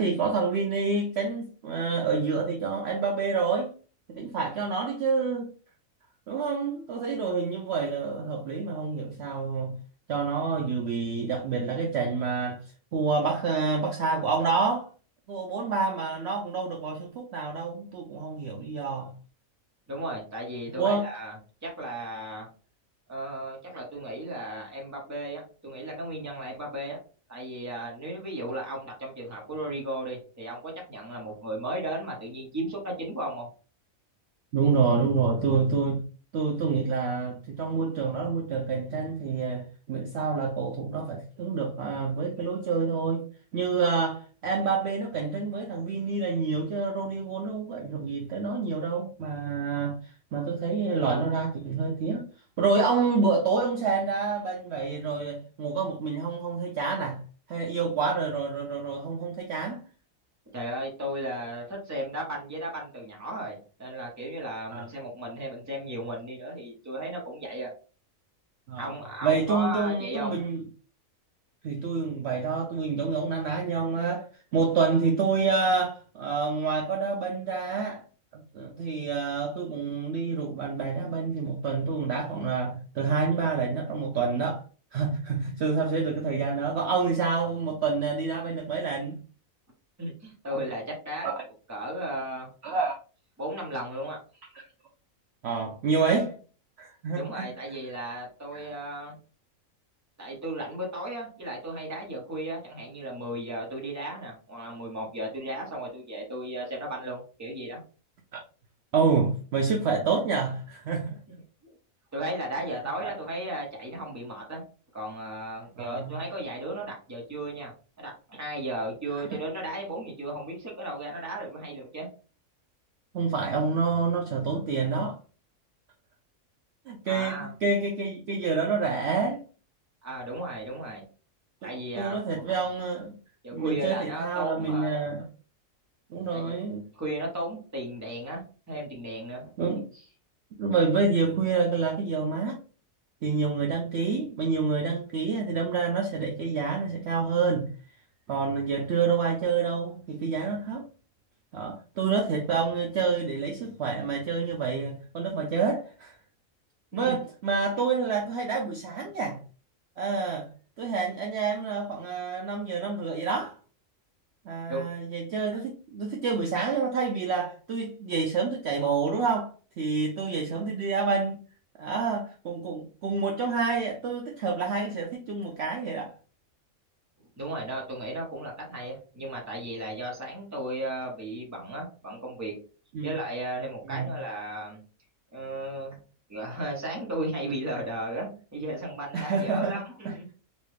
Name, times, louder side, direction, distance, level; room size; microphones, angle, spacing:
voice 1, 0.0-3.7 4.1-5.5 6.3-9.8 10.1-12.6 12.9-14.9 15.3-19.1 20.8-21.1 34.5-36.0 36.3-43.3 43.5-52.2 52.6-57.2 57.5-59.8 64.7-64.8 68.7-68.9 69.2-70.6 71.6-74.3 74.5-78.0 78.3-84.6 84.9-89.2 91.2-91.3 92.6-92.9 94.5-94.6 95.4-96.4 96.8-97.5 98.5-98.7 108.3-108.4 108.9-111.2 113.0-113.1 115.8-116.2 123.1-125.2 126.9-129.4 131.6-133.2 133.5-135.3 136.1-136.8 139.6-140.1 140.6-142.6 143.2-147.7 148.3-150.8 151.5-156.1 156.9-159.4 160.0-160.5 160.8-163.5 164.5-169.5 169.8-171.4 171.8-176.1 182.9-183.1 183.9-184.1 189.1-190.1, right 5 dB, 60° right, 0.7 m, -28 dB
voice 2, 19.9-21.3 21.6-22.5 23.1-27.0 27.3-33.5 60.5-67.7 68.8-70.4 90.0-91.3 91.7-92.5 93.4-94.2 97.2-99.2 100.2-107.8 111.6-111.7 112.1-114.6 114.9-117.7 118.0-122.1 127.0-127.5 130.0-131.0 131.6-132.4 133.4-135.0 136.3-136.5 136.9-138.4 138.7-139.5 156.9-157.2 164.7-164.9 177.4-182.5 183.0-184.8 185.3-186.0 186.3-190.3, right 1 dB, 15° right, 0.9 m, -35 dB
4.1 x 2.3 x 3.1 m
omnidirectional pair, 1.4 m